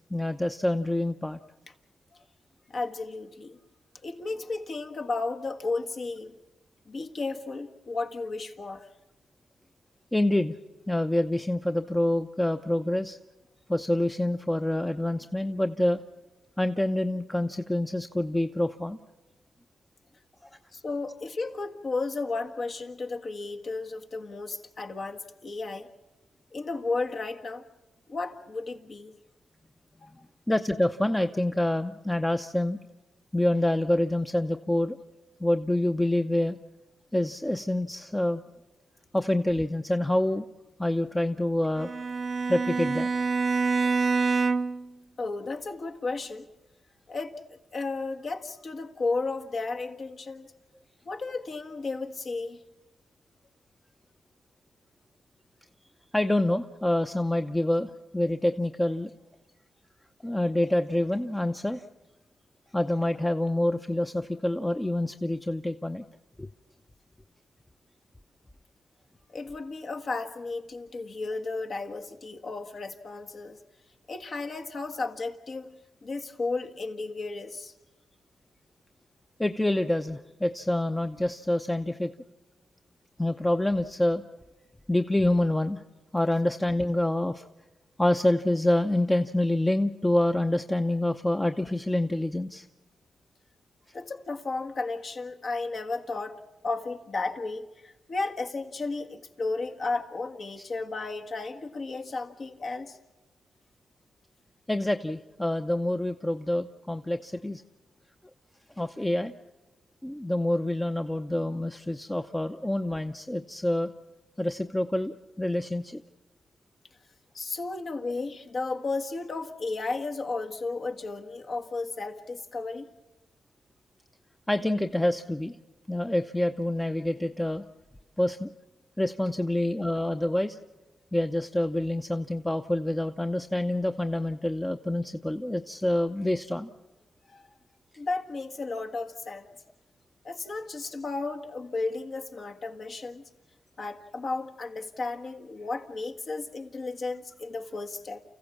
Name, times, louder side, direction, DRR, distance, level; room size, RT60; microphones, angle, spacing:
voice 1, 0.1-1.4 10.1-10.6 10.9-13.2 13.7-16.0 16.6-19.0 20.4-20.5 30.5-32.8 33.3-35.0 35.4-36.6 37.1-38.4 39.1-40.4 40.8-41.9 42.5-43.1 56.1-59.1 60.2-61.8 62.7-66.0 66.4-66.5 79.4-82.1 83.2-84.2 84.9-85.8 86.1-87.4 88.0-92.7 104.7-107.6 108.8-109.3 110.0-113.9 114.4-116.0 124.5-125.6 125.9-127.6 128.2-128.5 129.0-130.6 131.1-136.7, left 1 dB, 10° left, 6 dB, 0.7 m, -27 dB
voice 2, 2.7-3.6 4.0-6.3 6.9-8.9 20.7-25.9 26.5-27.6 28.1-29.1 30.0-30.1 45.2-46.5 47.1-50.5 51.0-52.6 69.3-73.6 74.1-75.7 76.0-77.7 93.9-103.0 117.3-122.9 137.3-137.5 138.0-139.5 140.2-143.2 143.8-148.2, left 3 dB, 55° left, 4 dB, 1.5 m, -34 dB
Bowed string instrument, 41.8-44.9, right 4 dB, 50° right, 0.6 m, -26 dB
29.5 x 15.0 x 7.2 m, 1.1 s
cardioid pair, 55°, 0 cm